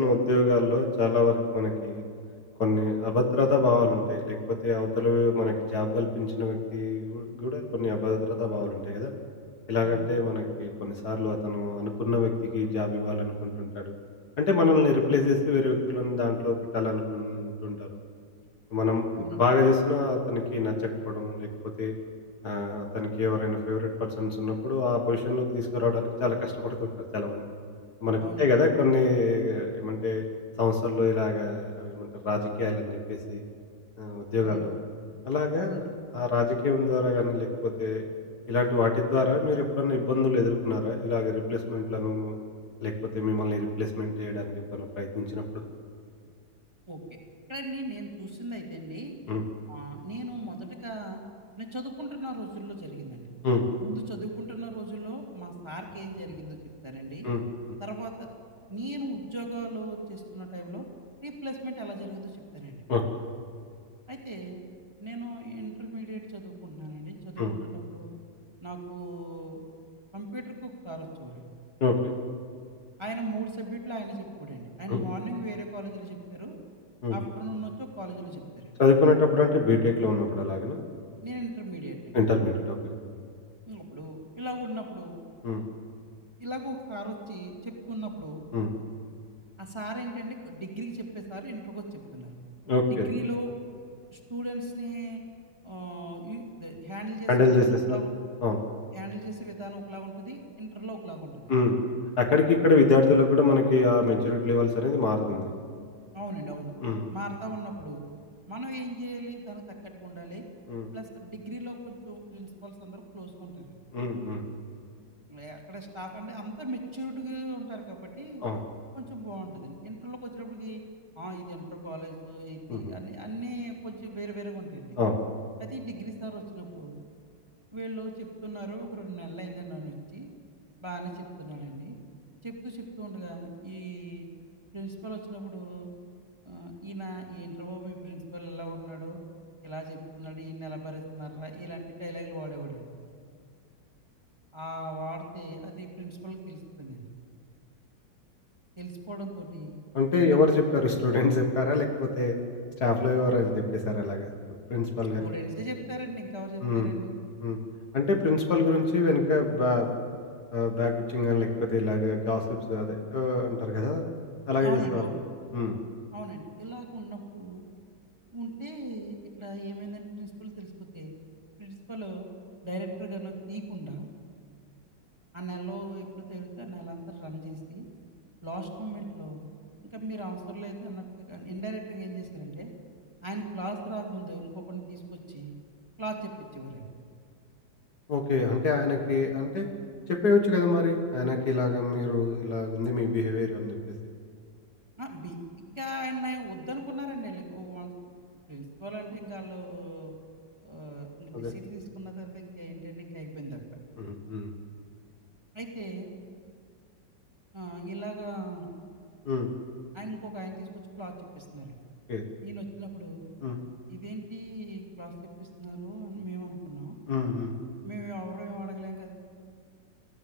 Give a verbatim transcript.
ఉద్యోగాల్లో చాలా వరకు మనకి కొన్ని అభద్రతా భావాలుంటాయి. లేకపోతే అవతల మనకి జాబ్ కల్పించిన వ్యక్తి గూడా కొన్ని అభద్రతా భావాలుంటాయి గదా! ఎలాగంటే మనకి కొన్నిసార్లు అతను అనుకున్న వ్యక్తికి జాబ్ ఇవ్వాలనుకుంటుంటాడు. అంటే మనల్ని రిప్లేస్ చేసి వేరే వ్యక్తులను దాంట్లో పెట్టాలనుకుంటుంటారు. మనం అవును. బాగా చేసినా అతనికి నచ్చకపోవడం, లేకపోతే ఆహ్, అతనికి ఎవరైనా ఫేవరెట్ పర్సన్స్ ఉన్నప్పుడు ఆ పొజిషన్‌లోకి తీసుకురావడానికి చాలా కష్టపడుతుంటారు చాలామంది. అవును. మనకుంటాయి గదా! కొన్ని ఏమంటే సంస్థల్లో ఇలాగా ఏమంటారు రాజకీయాలని జెప్పేసి ఆహ్, ఉద్యోగాల్లో. అలాగా ఆ రాజకీయం ద్వారా గాని లేకపోతే ఇలాంటి వాటి ద్వారా మీరెప్పుడన్నా ఇబ్బందులు ఎదుర్కొన్నారా? ఇలాగ రిప్లేస్‌మెంట్‌లను లేకపోతే మిమ్మల్ని రిప్లేస్‌మెంట్ చేయడానికి ఎప్పుడన్నా ప్రయత్నించినప్పుడు? ఓకే. ఇక్కడండి నేను చూసిందయితేండి హ్మ్. ఆహ్, నేను మొదటగా నేను చదువుకుంటున్న రోజుల్లో జరిగిందండి. హ్మ్. ముందు చదువుకుంటున్న రోజుల్లో మా సార్‌కి ఏం జరిగిందో చెప్తానండి. హ్మ్. తర్వాత నేను ఉద్యోగాలు చేస్తున్న టైంలో రీప్లేస్‌మెంట్ ఎలా జరిగిందో చెప్తానండి. ఓకే. అయితే నేను ఇంటర్మీడియేట్ చదువుకుంటున్నానండి. హ్మ్. చదువుకుంటున్నప్పుడు నాకు కంప్యూటర్‌కి ఒక సార్ వచ్చేవారు. ఓకే. ఆయన మూడు సబ్జెక్టులు ఆయనే చెప్పేవాడండి. ఆయన హ్మ్. మార్నింగ్ వేరే కాలేజీలో చెప్తారు. హ్మ్. ఆఫ్టర్‌నూన్ వచ్చి ఒక కాలేజీలో చెప్తారండి. చదువుకునేటప్పుడు అంటే బీటెక్‌లో ఉన్నప్పుడు అలాగనా? నేను ఇంటర్మీడియేట్ అండి. Intermediate okay. హ్మ్. అప్పుడు ఇలా ఉన్నప్పుడు హ్మ్. ఇలాగ ఒక సారొచ్చి చెప్తున్నప్పుడు, హ్మ్. ఆ సార్ ఏంటంటే డిగ్రీకి చెప్పే సార్ ఇంటర్‌కొచ్చి చెప్తున్నారు. ఓకే. డిగ్రీలో స్టూడెంట్స్‌ని ఆహ్, ఈ ద హ్యాండిల్ చేసే హ్యాండిల్ విధానం చేసేసారు. ఒకలాగా అవును. హ్యాండిల్ చేసే విధానం ఒకలాగా ఉంటది. ఇంటర్‌లో ఒకలాగా ఉంటది. హ్మ్. అక్కడికి ఇక్కడ విద్యార్థులకు కూడా మనకి ఆ మెచ్యూరిటీ లెవెల్స్ అనేది మారుతుంది. అవునండి. అవును. హ్మ్. మారతా ఉన్నప్పుడు మనం ఏం చేయాలి? దానికి తగ్గట్టుగా ఉండాలి. హ్మ్. ప్లస్ డిగ్రీలో కొంచెం ప్రిన్సిపల్స్ అందరూ క్లోజ్‌గా ఉంటారండి. హ్మ్. హ్మ్. లే అక్కడ స్టాఫ్ అంటే అంతా మెచ్యూర్డ్‌గా ఉంటారు కాబట్టి అవును. కొంచెం బావుంటదండి. ఇంటర్‌లోకొచ్చేటప్పటికి ఆ! ఇది ఇంటర్ కాలేజు ఏంటి హుహు. అని అన్నీ కొంచెం వేరు వేరుగా ఉంటాయండి. అవును. అయితే ఈ డిగ్రీ సార్ వచ్చినప్పుడు వీళ్ళు చెప్తున్నారు. ఒక రెండు నెలలయిందండి ఆయనొచ్చి. బానే చెప్తున్నాడండి. చెప్తూ చెప్తూ ఉండగా ఈ ప్రిన్సిపల్ వచ్చినప్పుడు ఆహ్, "ఈయన ఏంట్రా బాబు ఈ ప్రిన్సిపల్ ఇలా ఉన్నాడు, ఇలా చెప్తున్నాడు, ఈయన్ని ఎలా భరిస్తున్నార్రా" ఇలాంటి డైలాగులు వాడేవాడండి. ఆ వాడితే అది ప్రిన్సిపల్‌కి తెలిసిపోయిందండి. తెలిసిపోవడంతోటి అంటే ఎవరు చెప్పారు? స్టూడెంట్స్ చెప్పారా? లేకపోతే స్టాఫ్‌లో ఎవరైనా చెప్పేసారా అలాగా? ప్రిన్సిపల్ గారికి? స్టూడెంట్సే చెప్తారండి. ఇంకెవరు హ్మ్. చెప్తారండి? హ్మ్. అంటే ప్రిన్సిపల్ గురించి వెనక బ్యా ఆహ్, బ్యాక్ బిచ్చింగ్ గాని లేకపోతే ఇలాగ గాసిప్స్ అదే ఆహ్, అంటారు గదా! అలాగే అవునండి. చేసేవారా? అవును. హ్మ్. అవునండి. ఇలాగున్నప్పుడు ఉంటే ఇక్కడ ఏమైందంటే ప్రిన్సిపల్‌కి తెలిసిపోతే, ప్రిన్సిపల్ డైరెక్టర్ గారిలోకి తీయకుండా ఆ నెలలో ఎప్పుడు తిరిగితే ఆ నెలంతా రన్ చేసి, లాస్ట్ మూమెంట్‌లో ఇంకా మీరు అవసరం లేదు అన్నట్టుగా ఇండైరెక్ట్‌గా ఏం చేశారంటే, ఆయన క్లాస్ రాకముందు ఇంకొకడిని తీసుకొచ్చి క్లాస్ చెప్పించేవారండి. ఓకే. అంటే ఆయనకి అంటే చెప్పేయొచ్చు గదా! మరి. ఆయనకి ఇలాగ మీరు ఇలాగుంది మీ బిహేవియర్ అని జెప్పేసి. ఆ! బి ఇంకా ఆయన వద్దనుకున్నారండి ఆళ్ళు. ఓ వన్స్ ప్రిన్సిపల్ అంటే ఇంక ఆళ్ళు ఆహ్, ఇంక అదే. డెసిషన్ తీసుకున్న తర్వాత ఇంకేంటంటే ఇంక అయిపోయిందక్కడ. హ్మ్. హ్మ్. అయితే ఆహ్, ఇలాగా హ్మ్. ఆయన ఇంకొక ఆయన తీసుకొచ్చి క్లాస్ చెప్పిస్తున్నారండి. ఓకే. ఈయనొచ్చినప్పుడు హ్మ్. ఇదేంటి క్లాస్ చెప్పిస్తున్నారు అని మేమనుకున్నాం. హ్మ్. హ్మ్. మేము ఎవరు ఏమి అడగలేం కదా!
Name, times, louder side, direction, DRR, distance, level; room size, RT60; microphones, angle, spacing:
voice 1, 0.0-2.0 2.6-9.1 9.7-13.9 14.4-17.9 18.7-20.7 21.1-21.5 21.8-21.9 22.4-27.4 28.0-30.2 30.6-33.4 34.0-34.7 35.3-35.8 36.1-38.0 38.5-42.3 42.8-44.4 44.7-45.6 49.3-49.4 53.4-53.6 57.2-57.4 62.9-63.0 67.4-67.5 71.8-72.1 74.9-75.1 77.0-77.2 78.8-80.8 82.1-82.8 85.4-85.6 88.5-88.7 92.7-93.1 97.3-98.0 98.4-98.6 101.5-101.8 102.2-105.5 106.8-107.1 110.7-110.9 113.9-114.4 118.4-118.6 122.7-122.9 125.0-125.2 149.9-152.4 152.8-154.3 154.7-155.2 156.6-156.9 157.4-157.6 157.9-159.9 160.5-164.0 164.5-165.0 165.5-165.8 188.1-189.7 190.2-193.8 201.3-201.5 204.0-204.5 209.3-209.5 212.1-212.2 213.4-213.6 217.1-217.5, left 3 dB, 55° left, 2 dB, 2.2 m, -25 dB
voice 2, 28.2-28.7 34.4-34.6 35.6-35.9 46.9-47.0 47.5-49.2 49.7-51.2 51.6-53.3 53.8-56.6 56.8-57.3 57.8-58.3 58.7-60.9 61.2-62.8 64.1-64.6 65.0-68.1 68.6-69.6 70.1-71.5 73.0-76.6 77.1-78.8 81.2-82.2 83.7-85.2 86.4-88.4 89.6-92.3 92.9-93.5 94.1-95.2 95.6-98.1 98.9-101.5 106.1-106.7 107.1-108.1 108.5-110.4 110.9-113.8 115.3-118.4 118.9-120.8 121.2-125.0 125.6-127.0 127.7-130.3 130.8-132.0 132.4-134.3 134.7-135.9 136.4-139.2 139.6-142.9 144.5-147.0 148.8-149.8 150.3-150.4 155.2-157.2 164.6-165.1 166.1-167.6 168.3-171.1 171.6-172.3 172.6-174.1 175.3-177.9 178.4-179.4 179.9-182.7 183.2-185.5 186.0-186.9 195.0-197.9 198.5-200.1 200.6-203.8 205.5-206.1 207.5-208.7 209.9-210.7 211.0-211.7 212.4-213.2 213.9-215.1 215.4-217.0 217.8-219.1, right 1 dB, 15° right, 0 dB, 2.6 m, -38 dB
21.0 x 14.5 x 9.1 m, 2.2 s
omnidirectional pair, 2.0 m